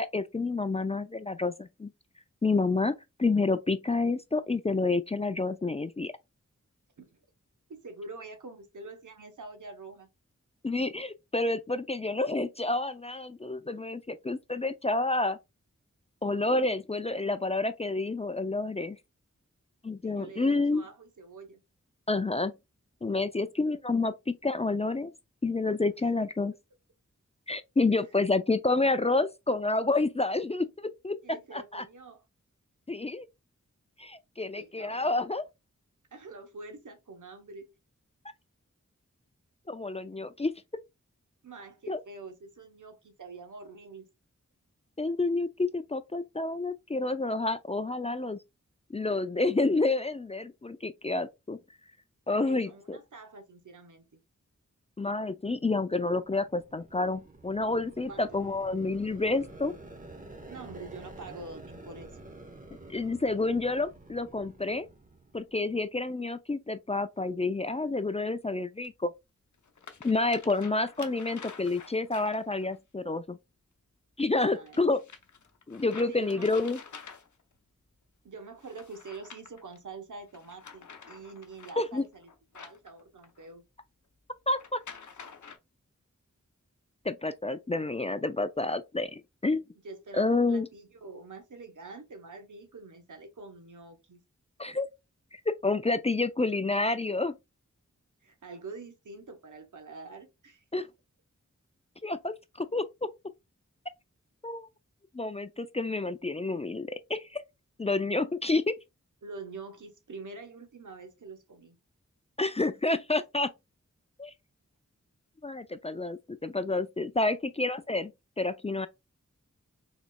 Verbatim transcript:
Es que mi mamá no hace el arroz así. Mi mamá primero pica esto y se lo echa al arroz, me decía. Y seguro veía como usted lo hacía en esa olla roja. Sí, pero es porque yo no le echaba nada, entonces él me decía que usted le echaba olores, fue lo- la palabra que dijo, olores. Y Y yo yo, le he hecho "Mm". ajo y cebolla. Ajá. Y me decía, es que mi mamá pica olores y se los echa al arroz. Y yo, pues aquí come arroz con agua y sal. Y se lo comió. Sí, ¿qué le Qué quedaba? cabrón. A la fuerza, con hambre. Como los ñoquis. Más qué feos, esos ñoquis sabían horribles. Esos ñoquis de papa estaban asquerosos. Oja- ojalá los, los dejen de vender porque qué asco. Ay, Son una so- estafa, sinceramente. madre, sí, y aunque no lo crea, cuestan caro. Una bolsita ¿Cuánto? como dos mil y resto. No, hombre, yo no pago dos mil por eso. Eh, Según yo lo, lo compré porque decía que eran ñoquis de papa y yo dije, ah, seguro debe saber rico. Madre, por más condimento que le eché, esa vara sabía asqueroso. Qué Ay, asco. Yo creo que sí, ni no. Grogu. Yo me acuerdo que usted los hizo con salsa de tomate y ni en la salsa le quitaba el sabor tan feo. Te pasaste, mía, te pasaste. Yo esperando un Ay, platillo más elegante, más rico y me sale con ñoquis. un platillo culinario. Algo distinto para el paladar. Qué asco. Momentos que me mantienen humilde. Los ñoquis. Los ñoquis, primera y última vez que los comí. Ay, te pasaste, te pasaste. ¿Sabes qué quiero hacer? Pero aquí no hay.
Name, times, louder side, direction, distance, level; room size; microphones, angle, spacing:
voice 1, 0.0-1.9 2.4-6.1 10.6-15.4 16.2-19.0 19.8-20.8 22.1-22.5 23.0-25.1 25.4-26.5 27.5-31.2 31.5-31.8 32.9-33.3 34.0-35.4 39.7-40.5 41.9-42.0 45.0-48.4 48.9-51.6 52.3-53.0 55.0-59.7 62.9-64.9 65.3-69.1 70.0-73.4 74.2-75.0 75.7-76.8 81.8-82.0 84.5-84.8 87.0-89.6 90.1-90.7 94.6-94.9 95.5-97.4 100.7-100.9 102.0-102.8 104.4-104.7 105.1-107.4 107.8-108.7 112.4-113.5 114.2-114.3 115.4-118.1 118.4-118.9, left 3 dB, 20° left, 0.3 m, -29 dB
voice 2, 7.7-10.1 20.0-21.6 31.2-32.2 34.6-35.1 36.1-37.7 41.4-44.0 52.5-54.2 58.1-58.4 60.4-62.1 74.4-74.9 76.1-76.6 78.2-83.6 89.8-94.2 98.2-100.6 109.2-111.8, right 3 dB, 80° right, 0.9 m, -46 dB
sound 1, 56.1-65.8, right 2 dB, 25° right, 1.0 m, -49 dB
sound 2, 67.2-67.3 68.8-68.9 69.5-72.8 74.7-77.6 78.6-79.8 80.3-83.4 84.5-85.6, left 5 dB, 70° left, 0.7 m, -49 dB
4.0 x 3.0 x 2.2 m
wide cardioid pair, 45°, 30 cm